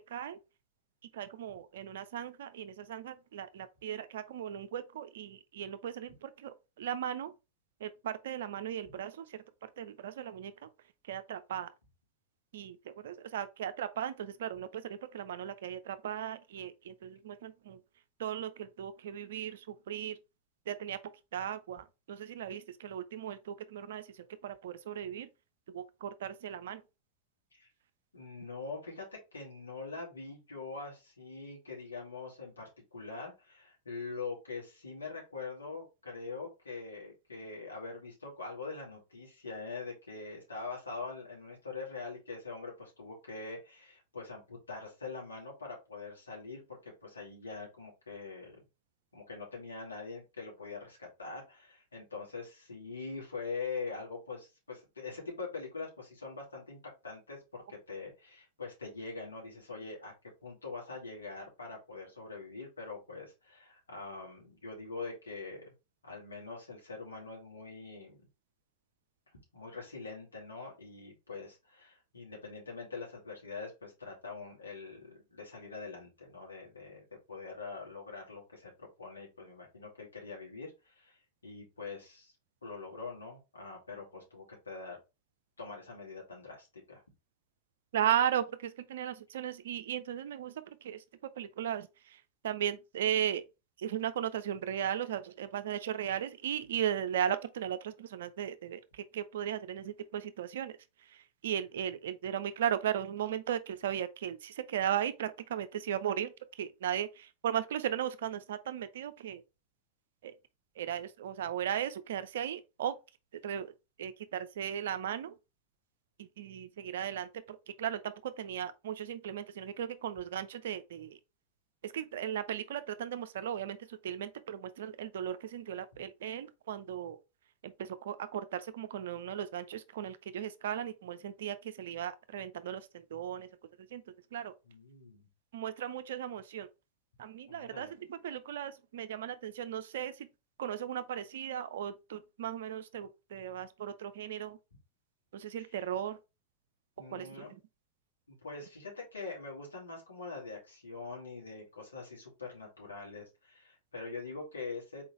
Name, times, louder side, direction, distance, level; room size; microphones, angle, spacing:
voice 1, 0.1-0.4 1.1-7.3 7.8-10.7 11.1-11.7 12.5-17.8 18.2-20.2 20.7-21.0 21.3-25.3 25.7-26.8 87.9-93.4 93.8-100.8 101.1-109.4 110.2-110.3 110.8-113.0 113.3-113.7 114.0-115.4 116.2-121.2 121.8-127.2 127.6-133.5 133.9-134.0 134.3-134.5 135.5-136.7 137.2-140.3 140.6-144.6 145.3-146.2 147.1-147.4, right 10 dB, 65° right, 0.5 m, -37 dB
voice 2, 28.1-48.6 49.1-60.1 60.4-65.7 66.0-68.3 69.5-77.0 77.3-82.3 82.6-85.0 85.6-87.0 125.9-126.0 134.7-135.3 137.5-137.9 147.0-147.5 148.3-155.1, left 4 dB, 85° left, 2.6 m, -43 dB
4.4 x 3.9 x 3.1 m
figure-of-eight pair, 90°, 0 cm